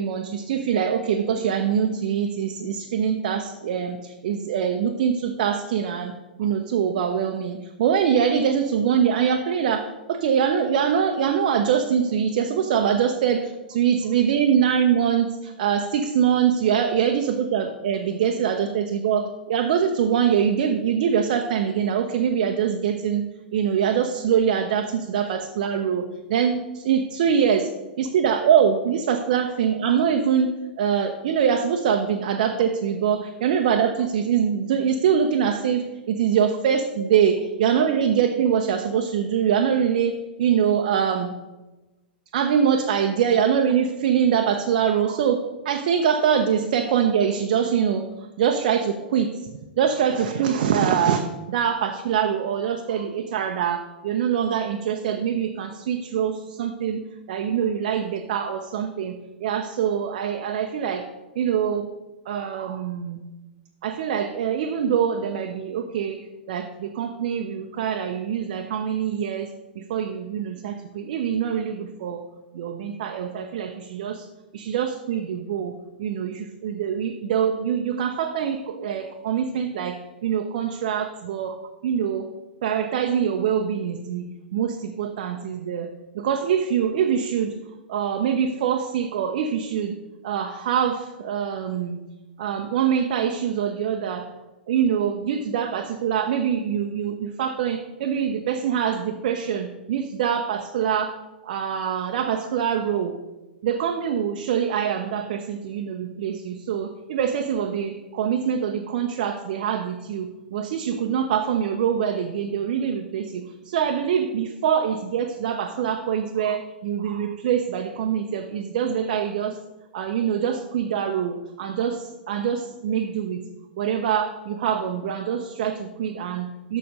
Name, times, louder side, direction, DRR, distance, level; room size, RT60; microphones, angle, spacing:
voice 1, 0.0-6.1 6.4-23.2 23.5-27.7 28.0-30.5 30.8-41.3 42.3-45.4 45.6-48.1 48.4-49.3 49.8-57.0 57.3-59.2 59.4-61.0 61.4-61.9 62.3-63.2 63.8-66.2 66.5-69.5 69.8-72.2 72.5-74.3 74.5-75.7 76.0-81.5 81.8-82.3 82.6-84.3 84.5-87.5 87.9-90.0 90.2-92.0 92.4-94.3 94.7-101.1 101.4-103.2 103.6-119.6 119.9-123.4 123.8-126.8, right 8 dB, 50° right, 4 dB, 0.6 m, -24 dB
6.8 x 6.2 x 5.3 m, 1.1 s
figure-of-eight pair, 100°, 5 cm